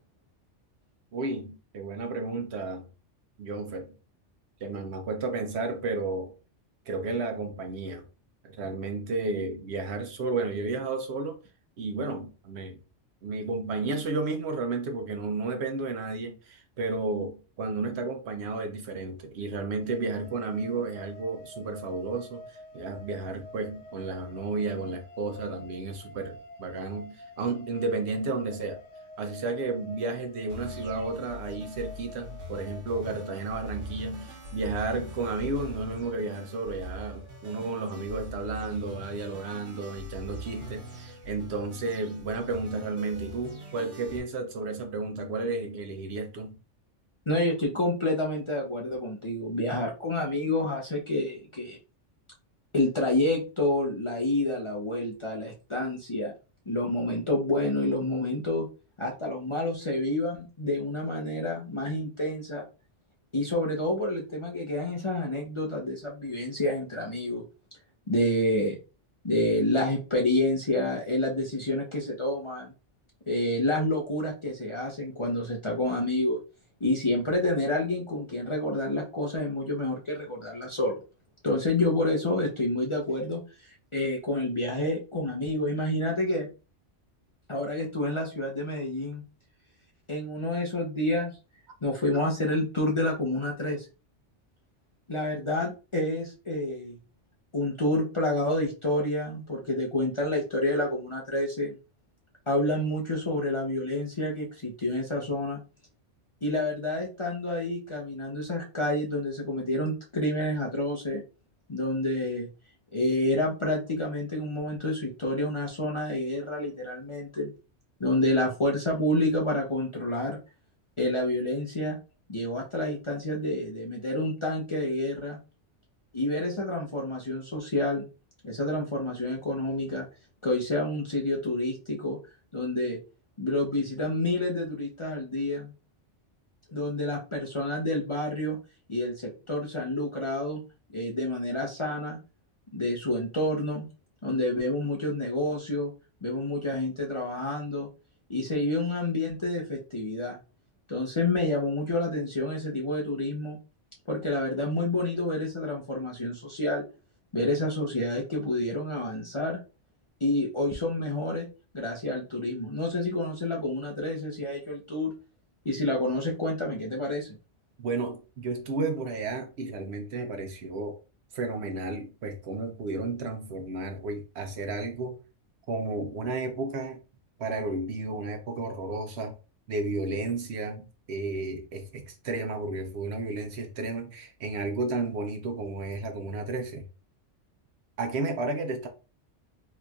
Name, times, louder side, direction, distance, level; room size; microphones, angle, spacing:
voice 1, 1.1-2.9 3.4-4.0 4.6-6.3 6.9-8.0 8.4-11.4 11.8-12.8 13.2-28.8 29.2-46.6 167.8-171.0 171.3-175.2 175.7-177.0 177.4-179.4 179.7-186.9 188.0-188.9, right 3 dB, 65° right, 0.9 m, -32 dB
sound 1, 19.8-38.3, left 1 dB, 75° left, 1.3 m, -49 dB
sound 2, 30.5-44.2, left 1 dB, 80° right, 1.4 m, -42 dB
voice 2, 47.3-51.8 52.7-56.3 56.7-58.7 59.0-62.6 63.3-67.4 68.1-68.8 69.2-72.7 73.3-76.4 76.8-81.0 81.4-83.4 83.9-86.5 87.5-89.2 90.1-91.4 91.8-93.9 95.1-97.0 97.5-101.8 102.5-105.6 106.4-111.2 111.7-112.5 112.9-117.5 118.0-120.4 121.0-122.0 122.3-125.4 126.1-128.1 128.4-130.1 130.4-132.2 132.5-133.0 133.4-135.7 136.7-138.6 138.9-140.6 140.9-142.2 142.7-143.9 144.2-145.9 146.2-147.9 148.3-150.4 150.9-153.6 154.1-156.8 157.3-159.6 160.2-161.5 161.7-165.1 165.6-167.3, left 1 dB, 30° left, 0.6 m, -28 dB
3.7 x 3.0 x 2.3 m
omnidirectional pair, 1.2 m